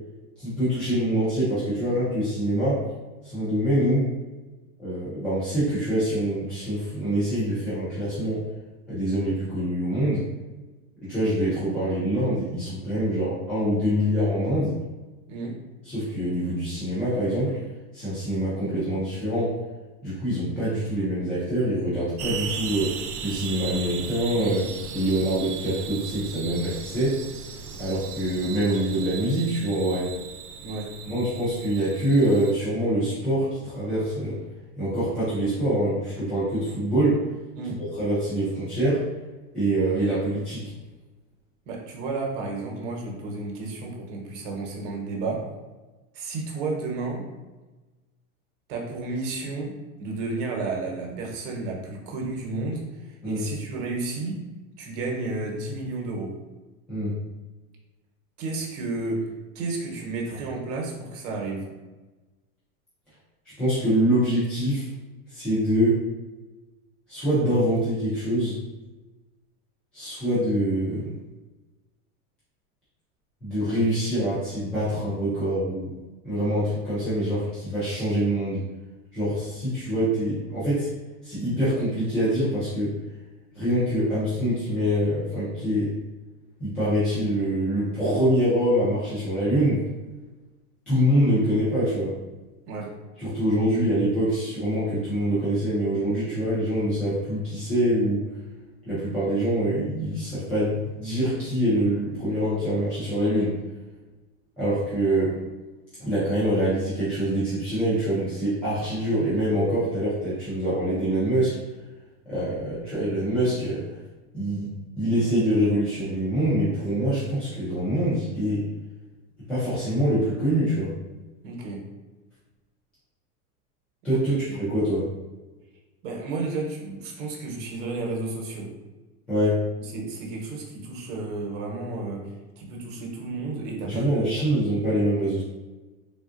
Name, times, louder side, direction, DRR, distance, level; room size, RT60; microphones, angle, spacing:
voice 1, 0.4-2.8 3.2-4.0 4.8-8.4 8.9-10.3 11.0-14.8 15.8-17.5 17.9-19.5 20.0-27.2 27.8-30.1 31.1-34.4 34.8-37.2 37.9-39.0 39.5-40.7 53.2-53.5 56.9-57.2 63.6-64.9 65.3-66.0 67.1-68.6 69.9-71.1 73.4-75.9 76.2-78.6 79.1-80.9 81.2-83.0 83.5-85.9 86.6-89.8 90.9-92.2 93.2-98.3 98.9-103.6 104.6-105.3 106.0-111.5 112.3-113.9 114.3-114.7 115.0-118.7 119.5-120.9 124.0-125.1 129.3-129.6 133.8-135.4, right 1 dB, 5° left, -14 dB, 0.3 m, -25 dB
sound 1, 22.2-32.5, right 7 dB, 80° right, 0.5 m, -37 dB
voice 2, 41.7-45.5 46.1-47.3 48.7-54.4 54.8-56.3 58.4-59.2 59.5-61.7 92.7-92.9 121.4-121.8 124.1-124.6 126.0-128.7 129.9-132.2 132.6-134.6, right 3 dB, 50° right, 0 dB, 0.9 m, -32 dB
3.5 x 2.4 x 2.4 m, 1.2 s
supercardioid pair, 140°, 45 cm